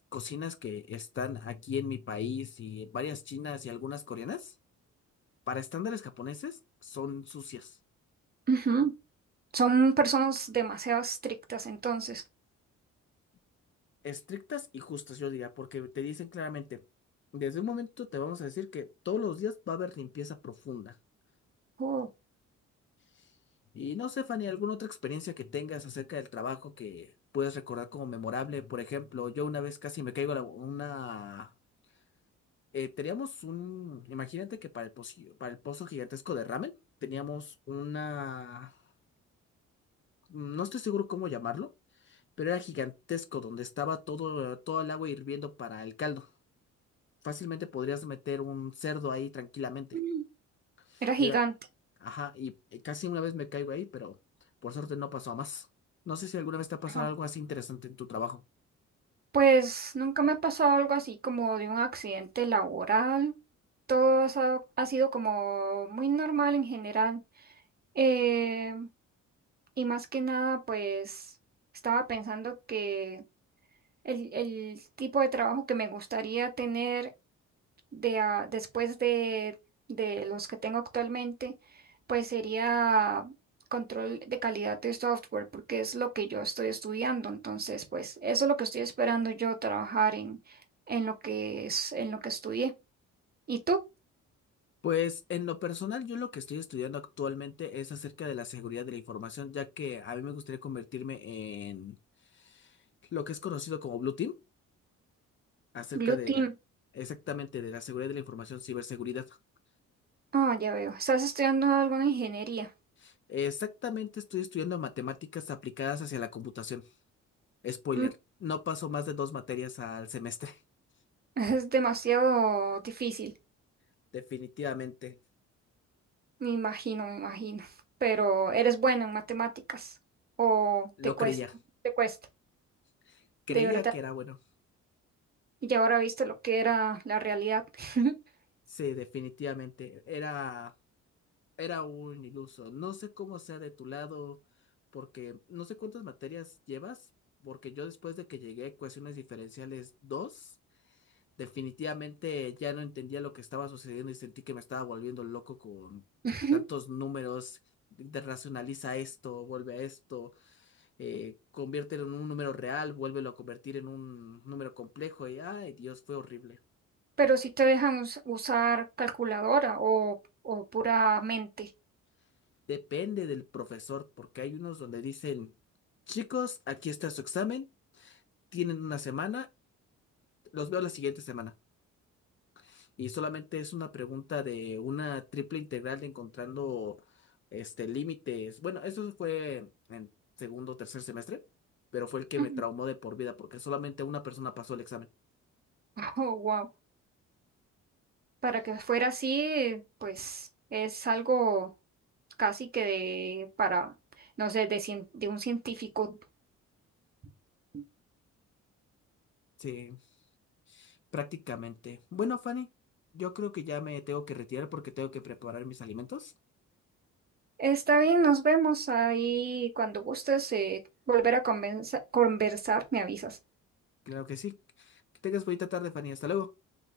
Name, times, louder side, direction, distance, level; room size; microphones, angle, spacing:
voice 1, 0.1-4.5 5.5-7.8 14.0-16.8 17.3-20.9 23.7-31.5 32.7-36.7 37.0-38.8 40.3-41.7 42.1-46.3 47.2-50.0 50.9-51.4 52.0-54.2 54.6-55.7 56.1-58.4 94.8-102.0 102.4-102.8 103.1-104.3 105.7-106.5 106.9-109.4 113.0-116.8 117.6-118.1 118.4-120.6 124.1-125.1 131.0-131.5 133.1-133.2 133.5-134.4 138.7-140.7 141.6-144.4 144.9-147.0 147.4-150.5 151.4-156.0 156.5-157.6 158.0-160.7 161.0-166.6 172.7-175.5 176.1-177.7 177.9-178.2 178.5-179.5 180.5-181.5 182.6-187.0 187.5-190.1 190.4-191.4 191.9-195.1 209.6-210.0 210.7-212.7 213.1-216.3 224.1-226.5, left 7 dB, 40° left, 0.4 m, -37 dB
voice 2, 8.5-8.9 9.5-12.2 21.8-22.1 49.9-50.3 51.0-51.5 56.9-57.1 59.3-63.3 63.9-67.2 68.0-68.9 69.8-71.2 71.8-73.2 74.0-77.1 77.9-79.5 79.9-81.5 82.1-83.3 83.7-90.4 90.9-92.7 93.5-93.8 105.9-106.5 110.3-112.7 118.0-118.1 121.4-123.3 126.4-127.7 128.0-129.9 130.4-130.9 131.2-131.3 132.0-132.2 133.5-133.7 135.6-138.1 156.2-156.6 167.2-170.2 170.4-171.7 192.4-192.6 196.0-196.7 198.4-201.7 202.4-203.9 204.4-206.2 207.7-207.8 217.6-220.8 221.1-223.4, right 5 dB, 30° right, 0.6 m, -28 dB
2.9 x 2.5 x 3.3 m
cardioid pair, 90°, 30 cm